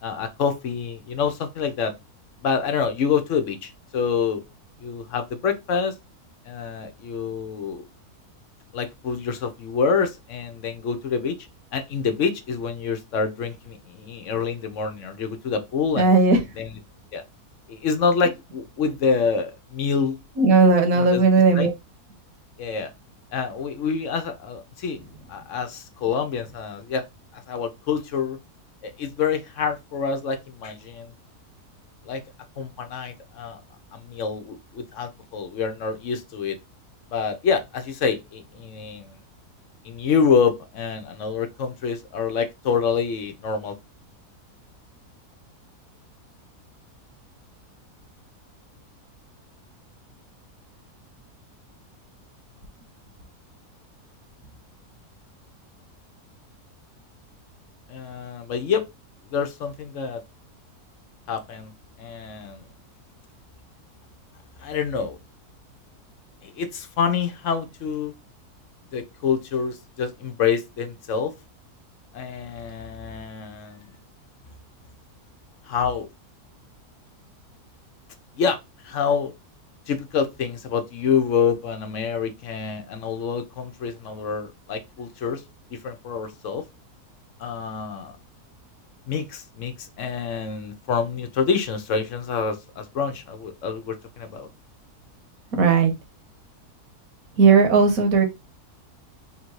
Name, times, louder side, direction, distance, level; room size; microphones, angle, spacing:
voice 1, 0.0-1.9 2.4-4.4 4.8-5.9 6.4-7.8 8.7-11.4 11.7-16.1 16.6-16.7 17.1-17.2 17.7-20.2 21.0-21.3 21.5-21.7 22.6-22.9 23.3-25.0 25.3-27.0 27.3-28.4 28.8-31.1 32.1-32.2 32.6-33.6 33.9-36.6 37.1-39.2 39.8-43.7 57.9-58.8 59.3-60.2 61.3-61.7 62.0-62.7 64.6-65.2 66.4-68.1 68.9-71.3 72.1-73.9 75.7-76.1 78.4-78.6 78.8-79.3 79.9-85.4 85.7-86.6 87.4-88.2 89.1-94.5, left 6 dB, 60° left, 1.0 m, -26 dB
voice 2, 16.0-16.4 20.4-21.7 95.6-95.9 97.4-98.2, right 4 dB, 65° right, 1.4 m, -16 dB
3.6 x 2.6 x 4.5 m
omnidirectional pair, 1.6 m